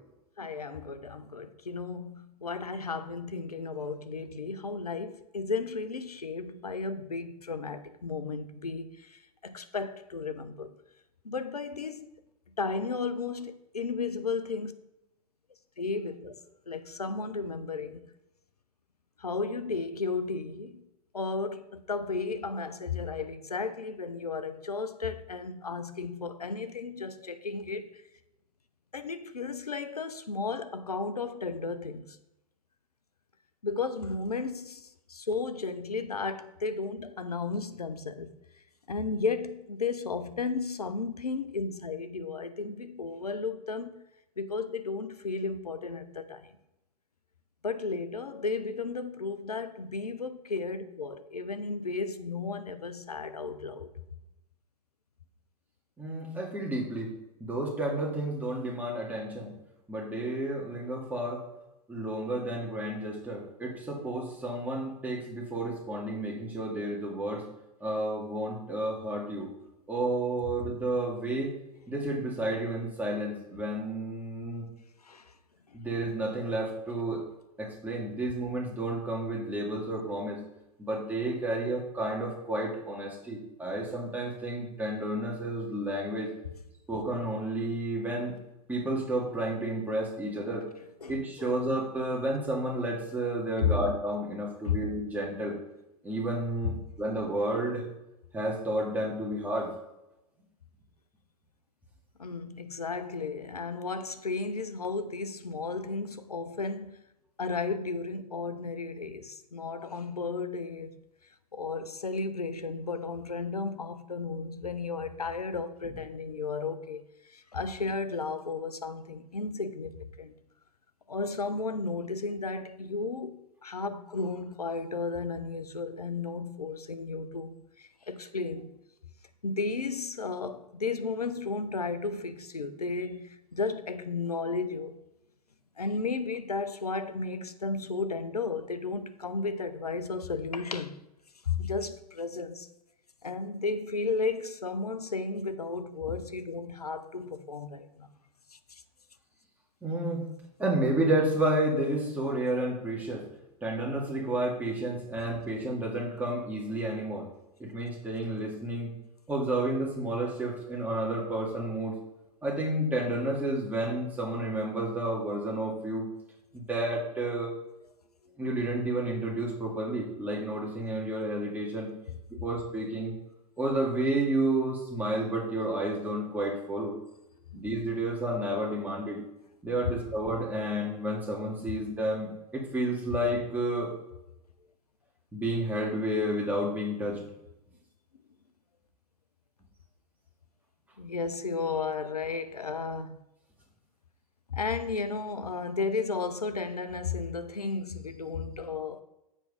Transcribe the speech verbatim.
Hi, I'm good. I'm good. You know what I have been thinking about lately? How life isn't really shaped by a big dramatic moment we expect to remember, but by these tiny, almost invisible things stay with us. Like someone remembering how you take your tea, or the way a message arrives exactly when you are exhausted and asking for anything, just checking it, and it feels like a small account of tender things because moments so gently that they don't announce themselves, and yet they soften something inside you. I think we overlook them because they don't feel important at the time, but later they become the proof that we were cared for even in ways no one ever said out loud. Mm, I feel deeply. Those tender things don't demand attention, but they linger far longer than grand gesture. It's suppose someone takes before responding, making sure there the words uh, won't uh, hurt you, or the way they sit beside you in silence when there is nothing left to explain. These moments don't come with labels or promise, but they carry a kind of quiet honesty. I sometimes think tenderness is language spoken only when people stop trying to impress each other. It shows up uh, when someone lets uh, their guard down enough to be gentle, even when the world has taught them to be hard. Um, exactly. And what's strange is how these small things often arrive during ordinary days, not on birthdays or celebration, but on random afternoons when you are tired of pretending you are okay. A shared laugh over something insignificant, or someone noticing that you have grown quieter than unusual and not forcing you to explain. These uh, these moments don't try to fix you, they just acknowledge you, and maybe that's what makes them so tender. They don't come with advice or solution, just presence, and they feel like someone saying without words, you don't have to perform right now. Mm, and maybe that's why they is so rare and precious. Tenderness requires patience, and patience doesn't come easily anymore. It means staying, listening, observing the smallest shifts in another person's moods. I think tenderness is when someone remembers the version of you that uh, you didn't even introduce properly, like noticing uh, your hesitation before speaking, or the way you smile but your eyes don't quite follow. These details are never demanded, they are discovered, and when someone sees them, it feels like uh, being held wi- without being touched. Yes, you are right. Uh, and you know, uh, there is also tenderness in the things we don't uh,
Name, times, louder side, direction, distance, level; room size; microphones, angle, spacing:
voice 1, 0.4-10.7 11.2-12.1 12.6-14.7 15.8-16.4 16.7-18.0 19.2-20.8 21.1-28.0 28.9-32.2 33.6-38.3 38.9-43.9 44.4-46.5 47.6-53.9 75.0-75.3 75.7-75.8 91.0-91.6 93.6-93.8 94.6-94.8 102.2-107.0 107.4-111.0 111.5-117.0 117.3-119.9 120.2-120.3 121.1-128.7 129.4-135.0 135.8-141.0 141.4-142.7 143.2-148.1 177.5-177.6 191.0-193.1 194.5-199.0, left 4 dB, 85° left, 0.6 m, -34 dB
voice 2, 56.0-57.1 57.4-59.5 59.9-61.4 61.9-67.4 67.8-69.5 69.9-71.5 71.9-74.6 75.7-77.2 77.6-80.4 80.8-86.3 86.9-88.4 88.7-90.6 91.1-95.6 96.0-97.8 98.3-99.7 149.8-150.2 150.6-153.2 153.6-157.3 157.6-158.9 159.3-161.9 162.4-166.1 166.5-167.5 168.4-171.9 172.3-173.1 173.6-176.9 177.5-179.2 179.6-183.9 185.3-187.3, right 1 dB, 10° right, 2.2 m, -31 dB
7.6 x 4.5 x 4.9 m
figure-of-eight pair, 95°, 19 cm